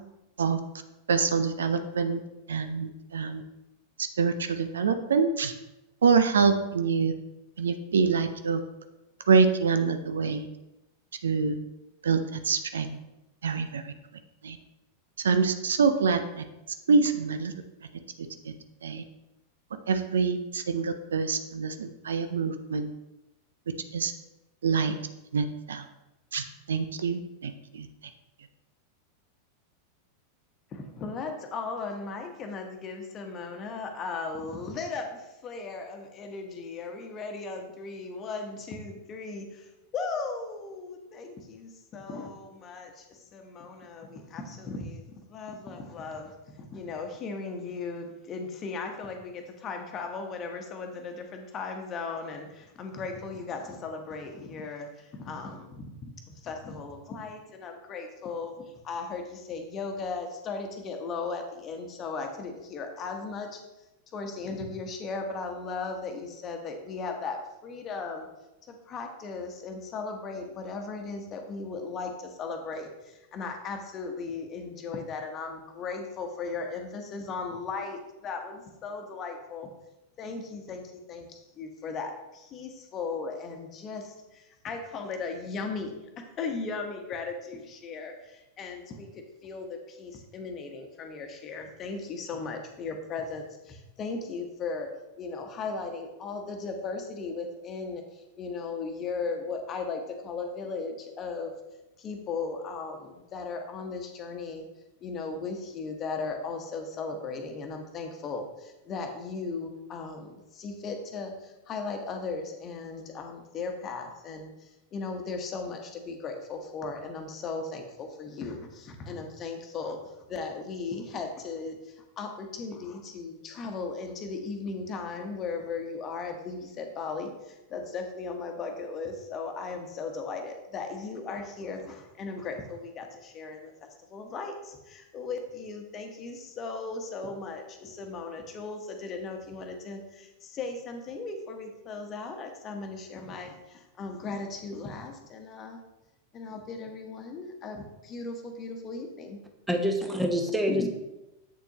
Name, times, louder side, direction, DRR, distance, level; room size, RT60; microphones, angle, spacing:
voice 1, 1.1-2.2 2.5-3.4 4.2-5.5 6.0-7.1 7.6-8.6 9.3-10.5 11.2-11.6 12.0-12.2 12.4-13.0 13.4-13.9 14.4-14.6 15.2-16.4 16.9-17.5 18.8-19.0 19.9-22.9 23.9-24.1 24.6-24.9 25.3-25.8 26.3-26.4 26.7-27.9, right 5 dB, 65° right, 9 dB, 0.5 m, -25 dB
voice 2, 30.7-58.5 58.8-63.6 64.1-68.3 68.7-79.7 80.2-86.0 86.4-94.9 95.2-101.5 102.0-104.7 105.0-145.8 146.3-149.4 150.7-150.9, left 4 dB, 30° left, 4 dB, 1.1 m, -37 dB
voice 3, 149.7-150.9, equal, 5° right, 2 dB, 1.0 m, -26 dB
8.2 x 6.9 x 3.0 m, 0.97 s
figure-of-eight pair, 90°, 0 cm